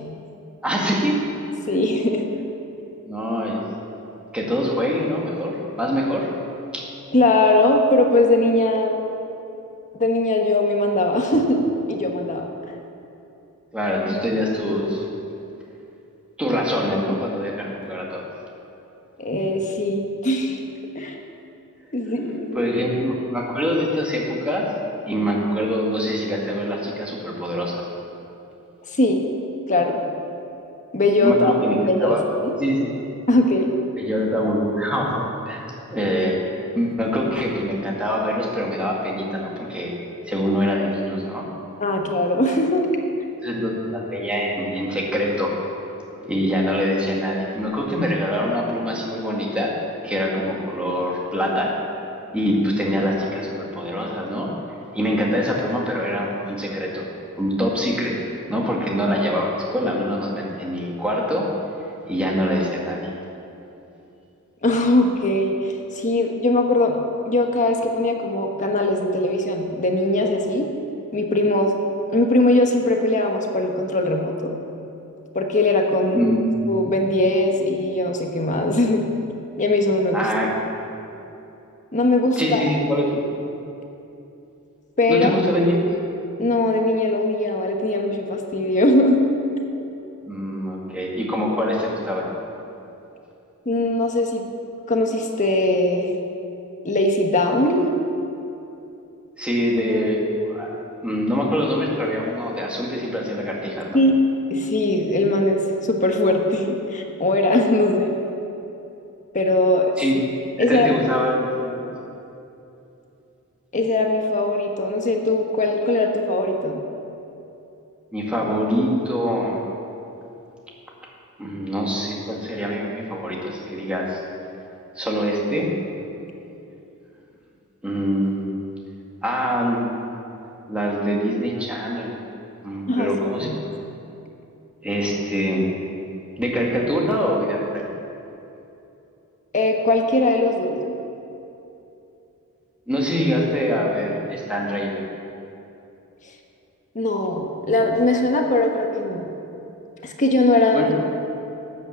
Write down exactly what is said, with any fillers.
¿Ah, sí? Sí. No, que todos jueguen, ¿no? Mejor, más mejor. Claro, pero pues de niña, de niña yo me mandaba y yo mandaba. Claro, tú tenías tus, tus razones, ¿no? Cuando dejan jugar a todos. Eh, sí. Por Sí. ejemplo, me acuerdo de estas épocas y me acuerdo, no sé si las a ver las chicas superpoderosas. Sí, claro. Yo me Bellota, acuerdo que me bellas, encantaba. ¿sí? Sí, sí. Ok. Que yo ahorita bueno, eh, me acuerdo que me encantaba verlos, pero me daba penita, ¿no? Porque según no era de niños, ¿no? Ah, claro. Entonces los- las veía en, en secreto y ya no le decía a nadie. Me acuerdo que me regalaron una pluma así muy bonita, que era como color plata, y pues tenía las chicas superpoderosas, ¿no? Y me encantaba esa pluma, pero era un secreto, un top secret, ¿no? Porque no la llevaba a la escuela, ¿no? Nada más en, en mi cuarto y ya no le decía a nadie. Ok, sí, yo me acuerdo, yo cada vez que ponía como canales de televisión de niñas y así, mi primo, mi primo y yo siempre peleábamos por el control remoto, porque él era con su Mm. Ben diez y yo no sé qué más, y a mí eso no me gusta. Ah, No me sí, gusta, sí, por eso. ¿No te pero gusta venir? no, de niña lo odiaba, le tenía mucho fastidio. Mm, ok. ¿Y como cuáles te gustaban? No sé si conociste Lazy Down. Sí, de... mm, no me acuerdo los nombres, pero había uno de azul que siempre hacía lagartijas, ¿no? Sí, sí, el man es súper fuerte, o era, no sé, pero sí, Sí, ¿a ese ti te era, gustaban esos nombres? ese era mi favorito, no sé, tú, ¿cuál, cuál era tu favorito? Mi favorito... mm, no sé cuál sería mi, mi favorito, así que digas, solo este. Mm, ah, las de Disney Channel. Mm, Ah, pero sí, ¿cómo se llama? buenas. Este... ¿De caricatura o vida real? Eh, cualquiera de los dos. No sé si llegaste a ver Stan Raven. No, la- me suena, pero creo que no. Es que yo no era, Bueno,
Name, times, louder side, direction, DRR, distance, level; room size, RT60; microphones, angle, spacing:
voice 1, 0.6-1.2 3.1-3.6 4.3-6.3 6.7-6.9 13.7-15.1 16.4-18.3 22.5-24.7 25.1-27.9 31.2-32.2 32.6-33.0 34.0-36.4 36.7-39.9 40.3-41.4 43.4-45.5 46.2-49.7 50.0-51.7 52.3-54.5 54.9-57.1 57.4-58.1 58.5-61.5 62.1-63.1 76.1-76.5 80.1-80.9 82.4-83.2 85.1-85.8 90.2-92.3 99.4-100.7 101.0-104.0 110.0-110.2 110.6-111.8 118.1-119.6 121.4-124.2 125.0-125.7 127.8-128.5 129.2-129.9 130.7-132.2 132.6-133.7 134.8-135.7 136.4-137.8 142.9-145.0 150.7-150.9, equal, 5° right, -3 dB, 2.1 m, -24 dB
voice 2, 1.7-2.3 7.1-9.0 9.9-12.5 19.2-20.6 20.9-21.2 21.9-22.7 28.9-29.2 29.7-30.0 30.9-31.5 31.9-32.2 32.4-32.5 33.3-33.7 41.8-42.9 64.6-67.0 67.2-70.7 71.1-71.8 72.1-74.6 75.3-76.2 76.7-79.0 79.6-80.3 81.9-82.7 85.0-85.3 86.4-89.2 93.6-94.4 94.9-96.1 96.8-97.9 103.9-104.2 104.5-108.1 109.3-110.2 110.6-110.9 113.7-116.8 132.9-133.1 133.4-133.5 139.5-141.0 146.9-149.3 150.0-150.9, left 2 dB, 35° left, 3 dB, 1.3 m, -20 dB
12.5 x 8.4 x 7.4 m, 2.8 s
head